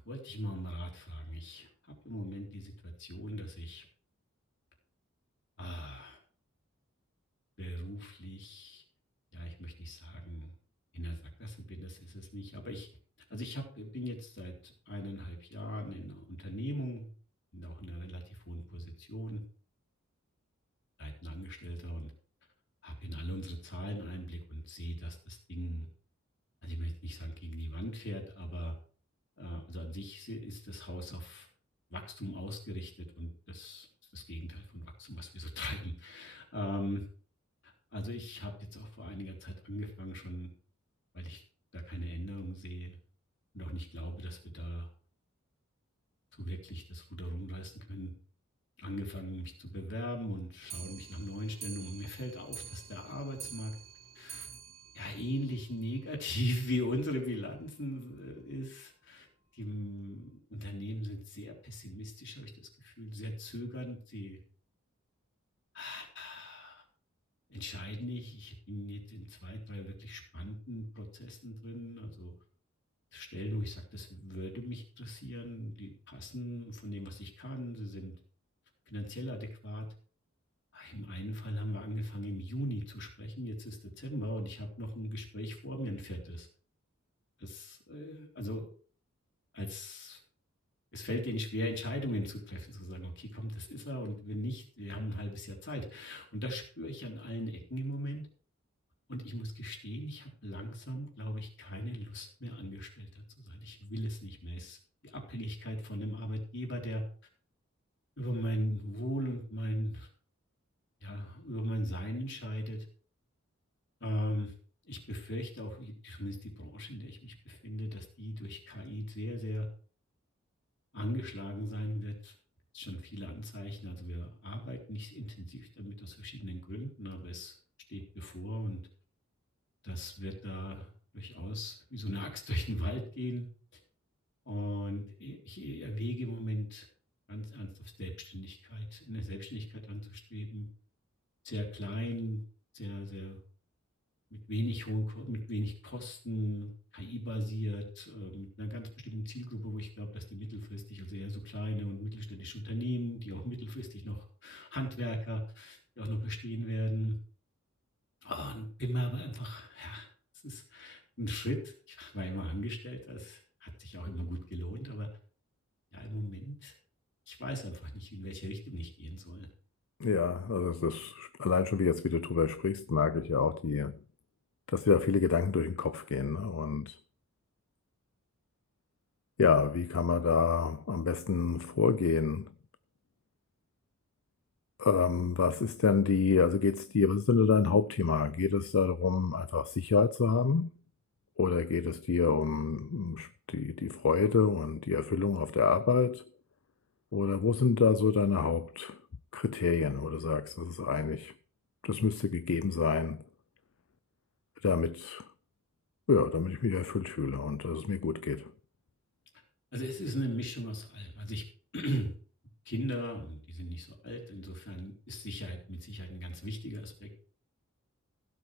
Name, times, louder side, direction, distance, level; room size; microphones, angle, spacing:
voice 1, 0.0-1.7 2.0-3.9 5.6-6.2 7.6-8.8 9.3-10.5 10.9-12.9 13.3-17.1 17.5-19.4 21.0-22.1 22.8-25.9 26.6-28.8 29.4-31.5 31.9-33.9 34.1-37.0 37.6-40.5 41.1-41.4 41.7-43.0 43.5-44.9 46.4-48.1 48.8-53.7 54.1-54.5 54.9-59.3 59.5-64.4 65.7-66.8 67.5-72.3 73.1-78.2 78.9-79.9 80.7-86.5 87.4-88.7 89.5-90.2 90.9-98.2 99.1-104.8 105.0-107.0 108.2-110.1 111.0-112.8 114.0-114.5 114.9-119.7 120.9-122.3 122.7-127.5 127.9-128.8 129.8-133.5 134.5-136.9 137.3-140.7 141.4-142.4 142.7-143.4 144.3-157.2 158.2-160.1 160.4-165.1 165.9-166.7 167.3-169.5 209.7-211.4 211.7-212.1 212.7-217.1, equal, 55° left, 4.1 m, -39 dB
Clock, 50.6-56.1 56.5-56.6 56.8-56.9 57.2-57.3 57.6-57.7 58.4-58.5 59.2-59.3 60.0-60.1, right 7 dB, 30° right, 2.9 m, -48 dB
voice 2, 170.0-174.0 174.7-177.0 179.4-182.5 184.8-190.7 191.4-196.3 197.1-199.0 199.3-201.3 201.8-203.2 204.6-205.3 206.1-208.5, left 5 dB, 75° left, 0.5 m, -28 dB
16.0 x 7.8 x 4.9 m
head